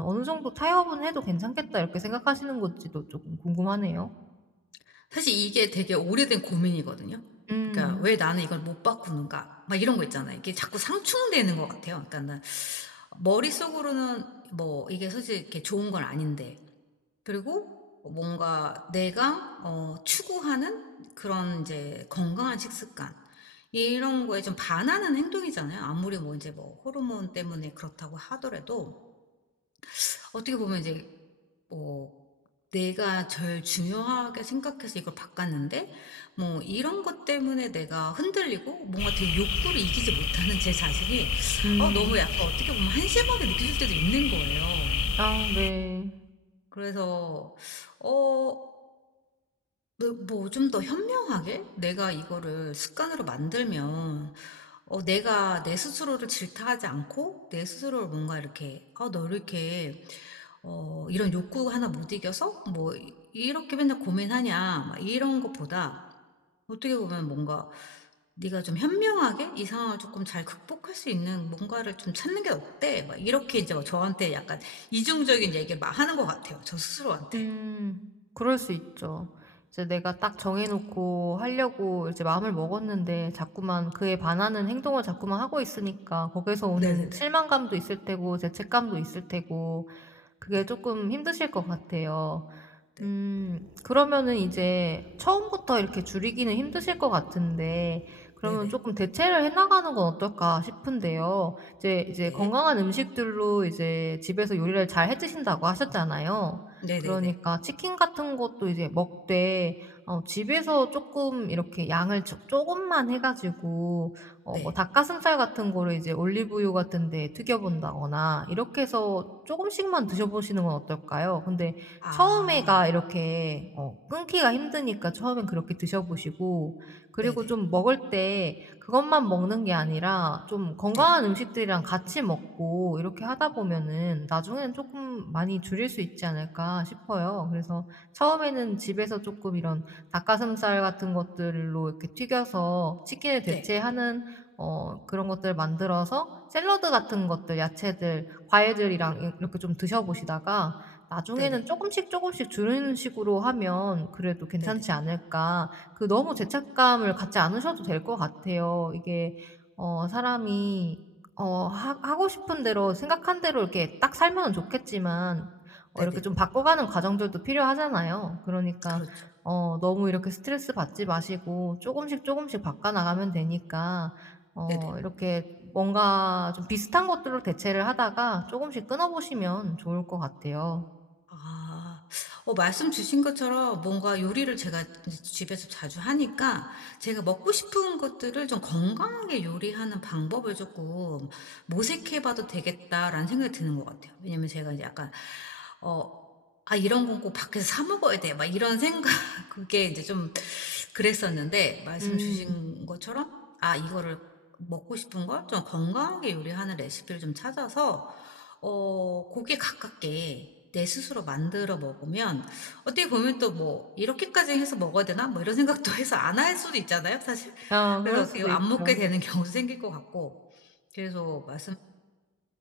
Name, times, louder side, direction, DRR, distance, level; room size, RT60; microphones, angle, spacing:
voice 1, 0.0-4.1 7.5-8.1 41.6-42.2 45.2-46.1 77.3-78.0 78.4-79.3 79.8-90.1 90.5-92.7 93.0-106.6 107.0-146.3 146.5-161.0 161.4-180.8 202.0-202.6 217.7-219.0, right 1 dB, 15° right, 13 dB, 0.8 m, -28 dB
voice 2, 4.9-7.2 7.7-14.2 14.5-16.5 17.3-17.6 18.0-20.8 21.2-28.9 29.8-31.0 31.7-32.1 32.7-45.1 46.8-48.5 50.0-66.0 66.7-68.1 68.4-77.4 86.8-87.1 93.0-93.1 98.4-98.7 102.2-102.5 106.8-107.3 114.5-114.7 122.0-122.8 127.2-127.4 130.9-131.0 143.5-143.6 151.4-151.6 154.6-154.7 166.0-166.2 168.9-169.3 174.7-174.9 181.3-196.1 196.7-203.3 203.6-204.2 204.6-210.5 210.7-220.3 220.9-221.7, left 4 dB, 55° left, 10 dB, 0.7 m, -30 dB
sound 1, 39.0-45.7, left 5 dB, 85° left, 1.1 m, -28 dB
sound 2, 93.4-100.0, equal, 55° right, 3.6 m, -50 dB
27.5 x 23.0 x 7.3 m, 1.3 s
head